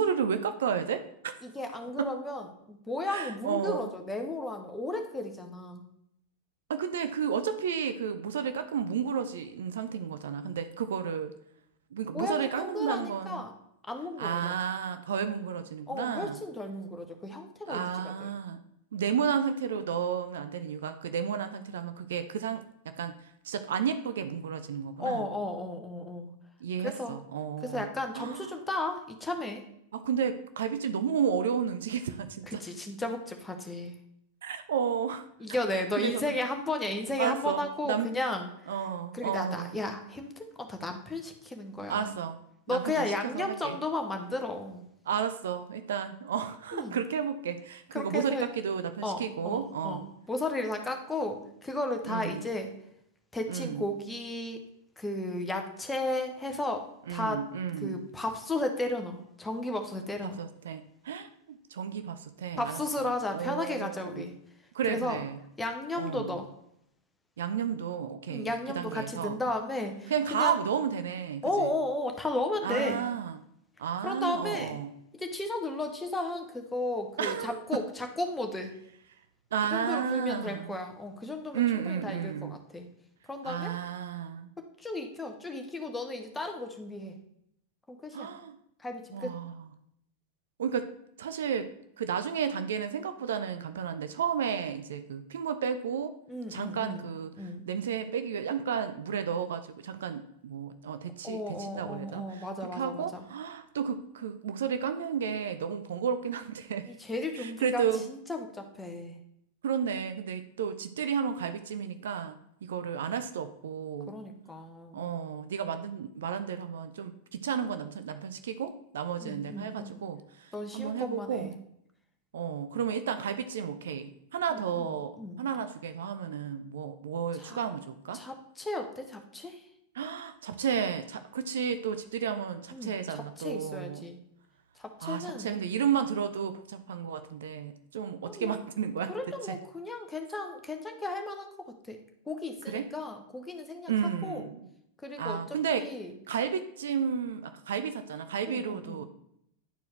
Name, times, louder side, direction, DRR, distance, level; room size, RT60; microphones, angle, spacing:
voice 1, 0.0-1.3 2.0-2.1 3.1-3.9 6.7-11.3 11.9-13.4 14.2-16.4 17.7-18.6 18.9-23.1 23.4-25.3 26.6-28.5 29.9-32.6 34.4-35.2 35.7-36.2 37.2-38.1 38.7-39.8 41.9-42.4 42.7-43.8 45.1-50.0 52.0-52.5 53.5-53.9 57.1-58.0 60.2-63.1 63.3-64.3 64.7-65.4 65.9-66.4 67.4-68.5 68.7-69.4 70.1-71.7 72.6-73.4 73.8-74.9 77.2-77.6 79.5-80.7 81.5-82.6 83.4-84.5 88.1-88.6 89.1-89.6 90.6-90.9 91.2-91.7 92.0-96.1 96.5-106.9 107.4-108.0 109.6-114.1 114.9-121.6 122.3-128.2 129.9-134.1 135.0-139.1 139.4-139.6 142.7-142.9 143.9-144.7 145.2-145.9 146.3-149.0, right 7 dB, 60° right, 10 dB, 0.4 m, -32 dB
voice 2, 1.4-5.9 12.1-13.6 13.9-14.5 15.9-18.3 25.0-26.3 26.8-27.2 27.6-29.6 32.5-33.9 35.4-38.5 39.1-42.1 42.7-44.8 46.7-47.0 47.9-48.5 49.0-52.7 53.3-54.6 55.0-57.4 57.8-60.4 62.6-64.3 64.9-65.2 65.6-66.5 68.3-70.6 71.4-73.0 74.0-74.8 75.2-78.7 79.7-82.9 83.3-83.7 84.8-87.2 87.9-88.3 88.8-89.4 96.3-97.1 97.4-97.7 101.2-103.3 106.9-109.2 114.1-115.0 119.2-119.9 120.5-121.5 124.5-124.9 125.2-125.4 127.4-127.7 128.1-129.6 132.7-134.2 134.8-135.5 138.2-138.5 139.1-141.5 141.9-142.0 142.3-143.9 144.2-144.4 145.0-145.4 145.8-146.1 148.4-149.1, left 2 dB, 10° left, 4 dB, 1.0 m, -34 dB
10.0 x 4.5 x 3.2 m, 0.74 s
figure-of-eight pair, 90°, 0 cm